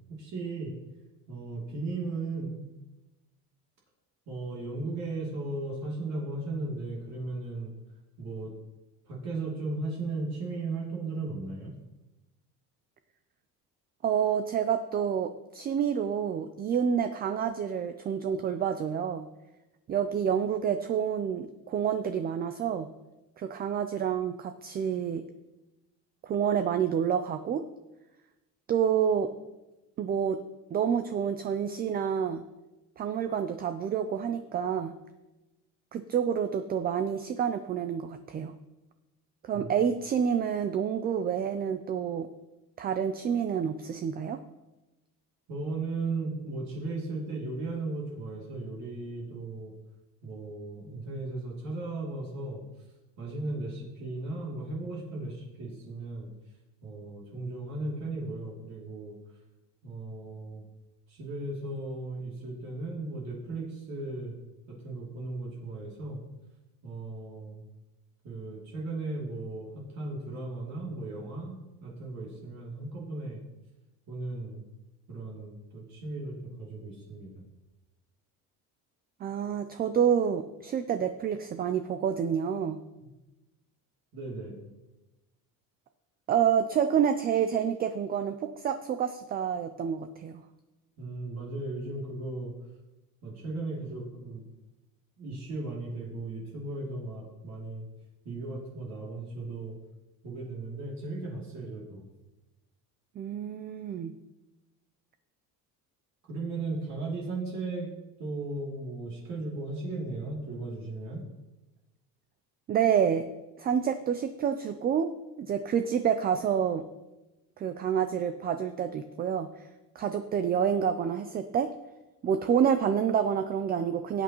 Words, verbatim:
혹시 어, 비님은 어, 영국에서 사신다고 하셨는데 그러면은 뭐 밖에서 좀 하시는 취미 활동들은 없나요? 어, 제가 또 취미로 이웃네 강아지를 종종 돌봐줘요. 여기 영국에 좋은 공원들이 많아서 그 강아지랑 같이 공원에 많이 놀러 가고 또 뭐 너무 좋은 전시나 박물관도 다 무료고 하니까 그쪽으로도 또 많이 시간을 보내는 것 같아요. 그럼 음. H님은 농구 외에는 또 다른 취미는 없으신가요? 저는 뭐 집에 있을 때 요리하는 거 좋아해서 요리도 뭐 인터넷에서 찾아봐서 맛있는 레시피나 뭐 해보고 싶은 레시피 있으면 어, 종종 하는 편이고요. 그리고 어, 집에서 있을 때는 뭐 넷플릭스 같은 거 보는 거 좋아해서 어, 그 최근에 뭐 핫한 드라마나 뭐 영화 같은 거 있으면 한꺼번에 보는 그런 또 취미를 또 가지고 있습니다. 아, 저도 쉴 때 넷플릭스 많이 보거든요. 네네. 어, 최근에 제일 재밌게 본 거는 폭삭 소가수다였던 것 같아요. 음, 맞아요. 요즘 그거 어, 최근에 계속 그 이슈 많이 되고 유튜브에도 막 많이 리뷰 같은 거 나와서 저도 보게 됐는데 재밌게 봤어요, 저도. 음, 그러면은 강아지 산책도 뭐 시켜주고 하시겠네요. 돌봐주시면. 네, 산책도 시켜주고, 이제 그 집에 가서 그 강아지를 봐줄 때도 있고요. 가족들이 여행 가거나 했을 때, 뭐 돈을 받는다거나 그런 게 아니고 그냥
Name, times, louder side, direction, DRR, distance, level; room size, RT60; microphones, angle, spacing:
voice 1, 0.1-0.7 1.3-2.7 4.3-7.7 8.2-8.5 9.0-11.7 39.5-39.7 45.5-49.7 50.2-52.6 53.2-56.3 56.8-59.1 59.8-60.6 61.1-64.3 64.7-66.2 66.8-67.7 68.2-71.5 71.8-73.4 74.1-74.6 75.1-77.3 84.1-84.5 91.0-92.5 93.2-94.5 95.2-97.9 98.2-99.8 100.2-102.0 106.3-107.9 108.2-111.2, right 2 dB, 50° right, -4 dB, 2.8 m, -36 dB
voice 2, 14.0-19.3 19.9-22.9 23.4-25.2 26.2-27.6 28.7-29.3 30.0-30.4 30.7-32.4 33.0-34.9 35.9-38.5 39.4-42.3 42.8-44.4 79.2-82.8 86.3-90.4 103.2-104.1 112.7-113.2 113.6-115.1 115.4-116.8 117.6-119.5 120.0-121.7 122.2-124.2, right 8 dB, 25° right, 9 dB, 0.4 m, -28 dB
18.0 x 8.6 x 3.0 m, 1.0 s
cardioid pair, 170°, 35 cm